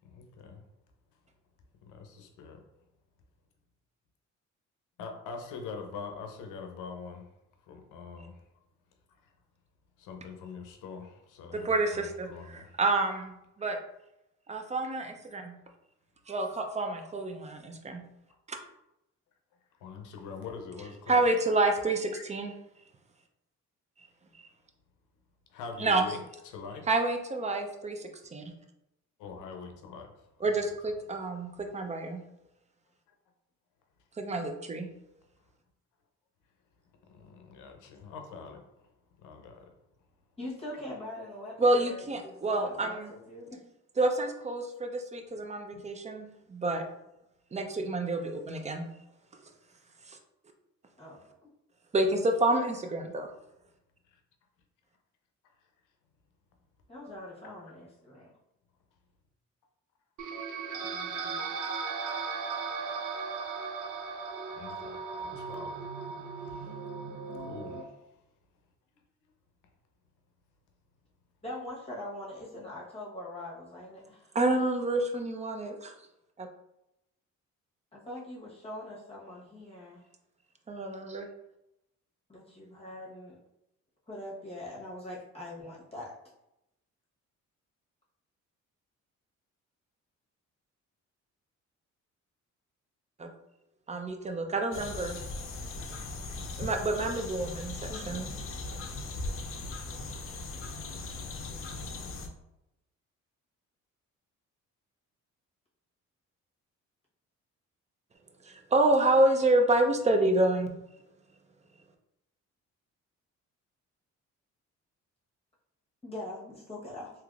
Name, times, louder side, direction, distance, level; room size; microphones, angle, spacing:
voice 1, 0.0-0.6 1.8-2.6 5.0-7.3 7.7-8.4 9.2-9.3 10.0-12.8 19.8-21.2 22.1-22.3 25.5-26.9 29.2-30.2 31.6-31.7 37.0-38.9 39.2-39.7 54.1-54.2 64.5-65.9 66.4-66.8 67.4-68.1, left 5 dB, 90° left, 0.6 m, -44 dB
voice 2, 11.5-13.8 14.5-15.5 16.3-18.0 21.1-22.5 25.8-26.1 26.9-28.5 30.4-32.2 34.2-34.9 41.6-43.1 44.0-46.8 47.5-48.9 50.1-50.2 51.9-53.3 74.3-75.9 76.4-76.5 80.7-81.3 93.2-93.3 93.9-95.2 96.6-98.3 108.4-110.7, right 2 dB, 25° right, 0.5 m, -28 dB
voice 3, 40.4-43.6 51.0-51.2 56.9-58.3 60.8-61.5 71.4-74.3 77.9-80.0 82.3-83.4 84.1-86.2 97.9-98.4 116.0-117.1, left 1 dB, 20° left, 1.1 m, -43 dB
sound 1, 60.2-67.8, right 5 dB, 75° right, 0.6 m, -37 dB
sound 2, 94.7-102.3, left 2 dB, 45° left, 0.6 m, -39 dB
3.4 x 2.8 x 2.4 m
cardioid pair, 90°, 30 cm